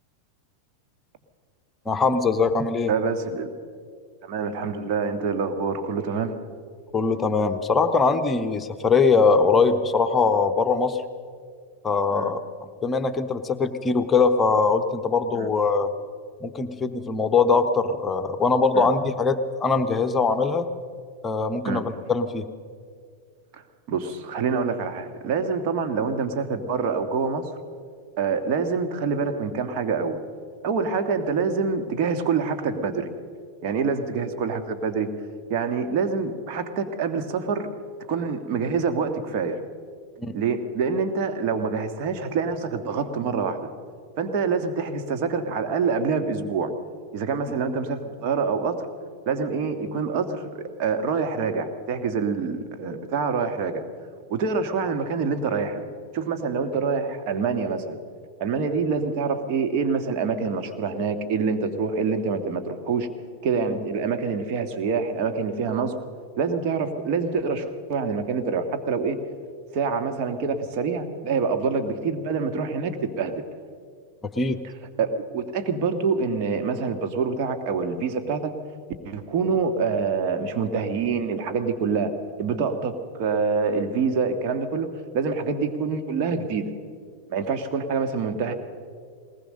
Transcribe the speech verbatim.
يا حمزة ازيك عامل لا ايه؟ بس تمام الحمد لله. انت ايه الاخبار؟ كله تمام. كله تمام. بصراحة كان عندي سفرية قريب بصراحة بره مصر. ف- مم. بما انك انت بتسافر كتير وكده فقلت انت مم. برضو آه، ممكن تفيدني في الموضوع ده اكتر. آه، وانا برضو مم. عندي حاجات انا مجهزها وعاملها. آه، ممكن نبقى مم. نتكلم فيها. بص، خليني اقول لك على حاجه. لازم طبعا لو انت مسافر بره او جوه مصر، آه لازم تخلي بالك من كام حاجه قوي. اول حاجه، انت لازم تجهز كل حاجتك بدري. يعني ايه لازم تجهز كل حاجتك بدري؟ يعني لازم حاجتك قبل السفر تكون مجهزه بوقت كفايه. مم. ليه؟ لأن أنت لو ما جهزتهاش هتلاقي نفسك اتضغطت مرة واحدة. فأنت لازم تحجز تذاكرك على الأقل قبلها بأسبوع. إذا كان مثلا لو أنت مسافر بطيارة أو قطر، لازم إيه يكون القطر آه رايح راجع، تحجز البتاع رايح راجع. وتقرا شوية عن المكان اللي أنت رايح له. شوف مثلا لو أنت رايح ألمانيا مثلا، ألمانيا دي لازم تعرف إيه إيه مثلا الأماكن المشهورة هناك، إيه اللي أنت تروح، إيه اللي أنت ما ما تروحوش. كده يعني الأماكن اللي فيها سياح، الأماكن اللي فيها نصب. لازم تعرف، لازم تقرا شوية عن المكان اللي أنت رايحه، حتى لو إيه ساعة مثلا كده في السريع. ده هيبقى أفضل لك بكتير بدل ما تروح هناك تتبهدل. اكيد. أه، وتأكد برضو إن مثلا الباسبور بتاعك أو الفيزا بتاعتك يكونوا آه، مش منتهيين. الحاجات دي كلها، بطاقتك، آه، الفيزا، الكلام ده كله، لازم الحاجات دي تكون كلها جديدة. ما ينفعش تكون حاجة مثلا منتهية.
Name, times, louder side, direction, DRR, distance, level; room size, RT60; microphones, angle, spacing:
voice 1, 1.9-2.9 6.9-11.0 11.8-12.4 12.8-15.9 16.4-20.7 21.2-22.5 40.2-40.4 63.7-63.8 74.4-74.6, left 4 dB, 15° left, 9 dB, 1.0 m, -22 dB
voice 2, 2.9-3.5 4.2-6.3 12.1-12.3 15.4-15.5 18.7-18.9 21.6-21.8 23.5-23.6 23.9-27.5 28.2-30.2 30.6-33.1 33.6-35.1 35.5-37.7 38.1-39.6 40.3-43.7 44.2-46.7 47.1-48.9 49.3-53.8 54.3-55.9 56.1-58.0 58.4-63.1 63.4-66.0 66.4-69.2 69.7-73.4 75.0-78.5 79.0-82.1 82.4-82.9 83.2-86.7 87.3-88.5, right 5 dB, 45° right, 6 dB, 1.8 m, -26 dB
20.5 x 19.5 x 6.6 m, 2.1 s
figure-of-eight pair, 90°, 0 cm